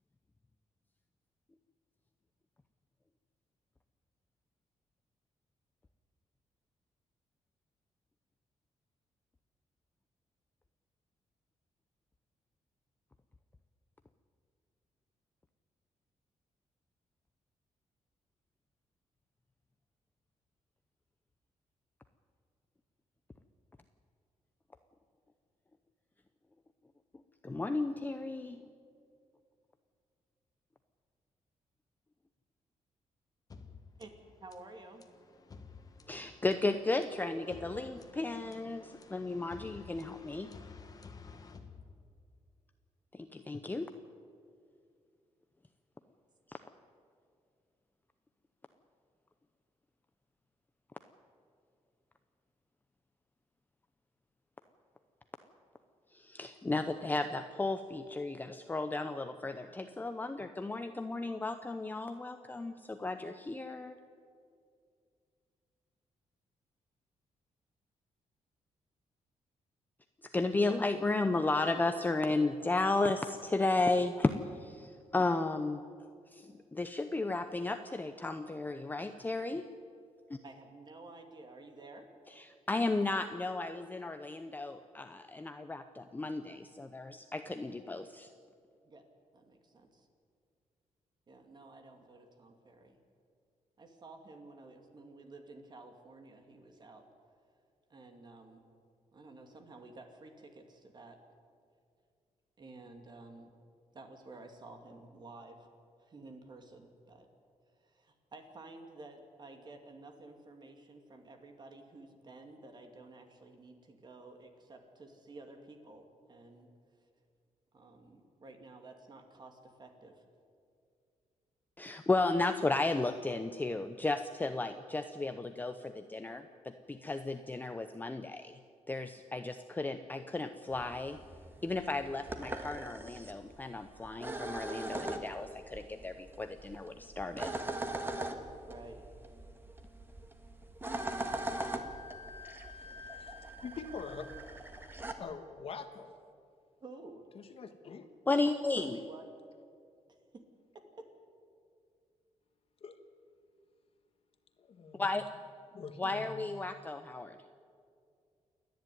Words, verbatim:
Good morning, Terry. Hey, how are you? Good, good, good. Trying to get the lead pins. Let me, Margie, you can help me. Thank you, thank you. Now that they have that poll feature, you got to scroll down a little further. It takes a little longer. Good morning, good morning. Welcome, y'all. Welcome. So glad you're here. It's going to be a light room. A lot of us are in Dallas today. Um, they should be wrapping up today, Tom Ferry, right, Terry? I have no idea. Are you there? I am not. No, I was in Orlando, uh, and I wrapped up Monday, so there's I couldn't do both. Yeah, that makes sense. Yeah, no, I don't go to Tom Ferry. I saw him when I was when we lived in California. He was out, and um, I don't know. Somehow we got free tickets to that, and um, that was where I saw him live and in person. But I find that I get enough information from everybody who's been that I don't actually need to go except to see other people. And um, right now, that's not cost effective. Well, and that's what I had looked into, just to like, just to be able to go for the dinner. But because the dinner was Monday, there's, I just couldn't, I couldn't fly. Even if I had left my car in Orlando and planned on flying from Orlando into Dallas, I couldn't get there before the dinner would have started. You people are, are wacko. Oh, don't you guys eat? What do you mean? Why? Why are we wacko, Howard?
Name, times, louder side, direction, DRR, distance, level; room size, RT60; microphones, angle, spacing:
voice 1, 27.4-28.6 36.1-40.5 43.1-43.9 46.5-46.6 56.1-64.0 70.2-75.8 76.3-79.7 80.3-80.4 82.3-88.3 121.8-128.6 128.9-131.2 131.6-137.5 148.3-149.0 155.0-155.3 156.0-157.4, left 2 dB, 15° left, 8 dB, 0.7 m, -34 dB
sound 1, 33.5-42.4, left 4 dB, 30° left, 1.4 m, -53 dB
voice 2, 34.4-35.1 80.4-82.1 88.8-89.1 89.3-90.1 91.3-93.0 93.8-97.1 97.9-98.6 99.1-101.2 102.6-103.5 103.9-105.7 106.0-107.3 107.8-116.7 117.7-120.2 138.6-139.1 146.8-147.3 148.8-149.3 150.1-150.4, right 2 dB, 35° right, 5 dB, 2.5 m, -52 dB
sound 2, 130.7-145.1, right 1 dB, 20° right, 1.6 m, -41 dB
Wind instrument woodwind instrument, 140.9-144.6, left 2 dB, 60° right, 5.5 m, -51 dB
voice 3, 142.7-146.2 147.3-148.1 152.8-153.0 154.6-155.2 155.7-156.5, left 5 dB, 55° left, 8 dB, 1.5 m, -46 dB
28.5 x 10.5 x 9.4 m, 2.3 s
cardioid pair, 130°, 12 cm